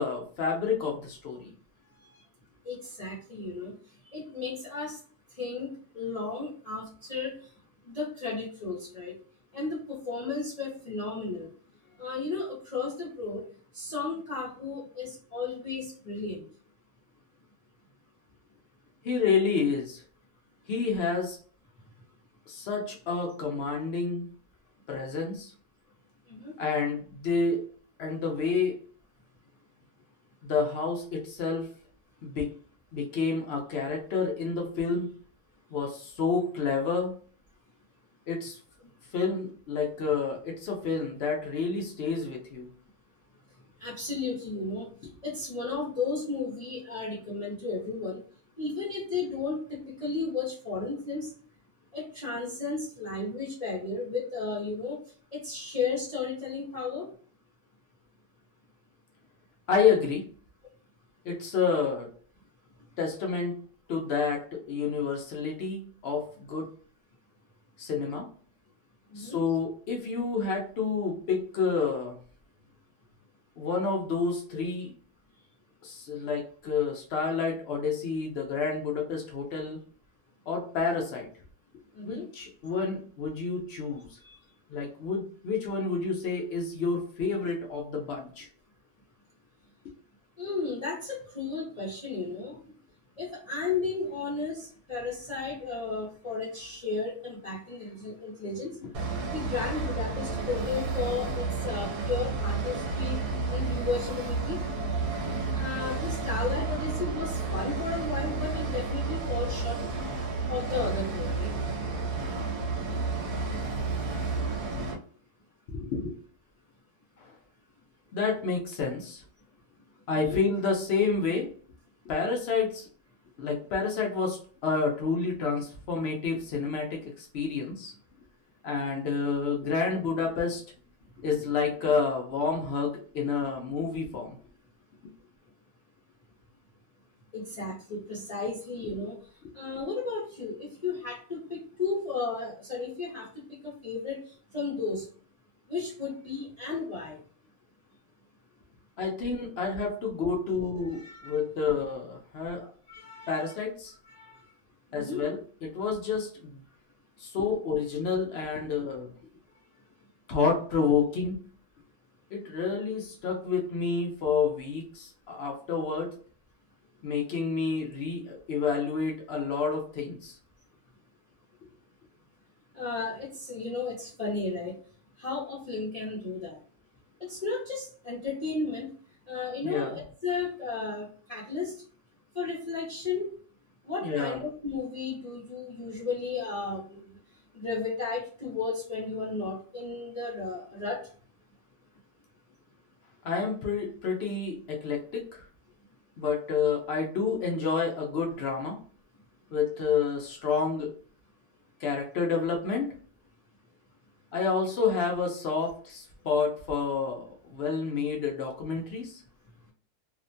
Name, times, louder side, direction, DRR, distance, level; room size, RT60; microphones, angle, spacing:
voice 1, 0.0-1.5 19.0-20.0 20.7-21.4 22.5-24.3 24.9-25.5 26.6-27.6 28.0-28.8 30.4-31.7 32.2-32.5 32.9-35.1 35.7-37.1 38.3-38.6 39.1-42.7 59.7-60.3 61.2-62.1 63.0-63.6 63.9-66.7 67.8-68.3 69.2-72.2 73.6-75.0 75.8-79.8 80.5-81.3 82.0-84.2 84.7-88.5 89.8-89.9 98.8-98.9 113.9-114.0 115.7-116.2 117.2-117.3 118.1-119.2 120.1-121.5 122.1-122.9 123.4-127.9 128.6-130.6 131.2-134.3 149.0-152.7 153.3-153.9 154.9-156.6 157.2-159.1 160.3-161.4 162.3-166.1 167.0-170.4 179.6-180.0 184.0-184.4 193.2-195.4 196.2-198.8 199.5-200.9 201.8-202.9 204.3-209.2, left 5 dB, 85° left, 0 dB, 0.5 m, -29 dB
voice 2, 2.6-3.7 4.1-5.0 5.4-7.3 7.8-9.1 9.5-11.5 12.0-13.4 13.7-16.4 26.3-26.6 43.8-44.9 45.2-48.2 48.6-49.6 50.0-51.3 51.9-55.0 55.3-57.1 69.1-69.4 81.9-82.3 84.2-84.4 90.4-92.6 93.2-98.7 99.3-103.2 103.5-104.6 105.5-109.8 110.5-111.5 120.1-120.4 137.3-139.2 139.5-143.3 143.6-144.2 144.5-145.0 145.7-147.2 150.9-151.4 152.9-153.5 154.0-154.4 154.9-155.2 172.7-174.7 175.2-176.6 177.2-178.9 179.3-181.7 182.3-183.3 183.9-187.0 187.5-191.0, left 4 dB, 35° left, -7 dB, 0.6 m, -34 dB
sound 1, 98.9-114.9, right 4 dB, 80° right, 1.2 m, -31 dB
2.8 x 2.1 x 2.5 m, 0.43 s
omnidirectional pair, 1.7 m